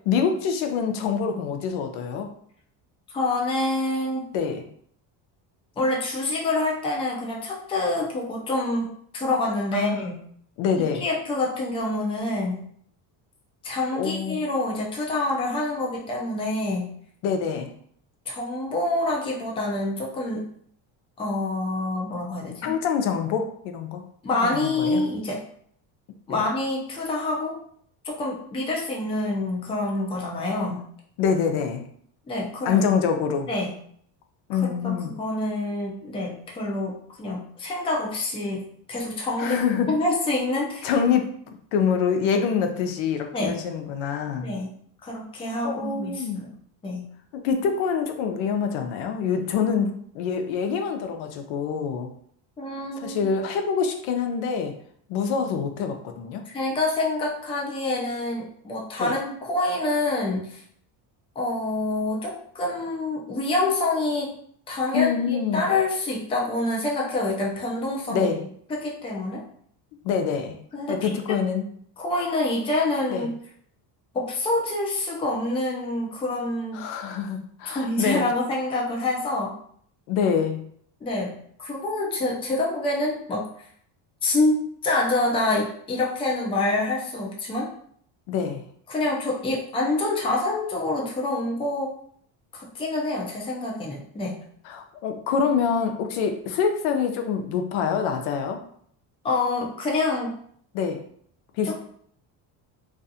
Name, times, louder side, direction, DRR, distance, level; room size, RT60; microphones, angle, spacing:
voice 1, 0.1-2.3 4.3-4.7 9.7-10.0 10.6-11.0 13.9-14.4 17.2-17.7 22.6-24.0 24.4-25.0 26.3-26.4 31.2-31.8 32.6-33.5 34.5-35.1 39.4-39.9 40.8-41.3 41.7-44.5 45.6-46.5 47.3-52.1 53.0-54.7 55.1-56.4 59.0-59.1 64.9-65.7 68.1-68.4 70.0-70.6 70.9-71.6 73.1-73.3 76.7-78.3 80.1-80.6 88.3-88.6 94.6-98.6 100.7-101.0 101.6-101.8, left 6 dB, 80° left, 5 dB, 0.6 m, -25 dB
voice 2, 3.1-4.3 5.8-10.2 11.0-12.6 13.6-16.9 18.3-20.5 21.2-22.7 24.2-25.4 26.3-27.6 28.0-30.8 32.3-32.8 33.5-33.7 34.5-39.6 39.9-40.9 43.3-43.6 44.4-44.7 45.0-46.5 46.8-47.1 52.6-53.3 56.5-60.6 61.4-64.3 64.7-68.3 68.7-69.4 70.7-71.4 72.0-73.3 74.1-76.8 77.7-79.5 81.0-83.7 84.2-87.7 88.9-91.9 92.5-94.4 99.2-100.3, left 2 dB, 10° left, -2 dB, 0.4 m, -27 dB
2.5 x 2.4 x 2.6 m, 0.63 s
cardioid pair, 130°, 48 cm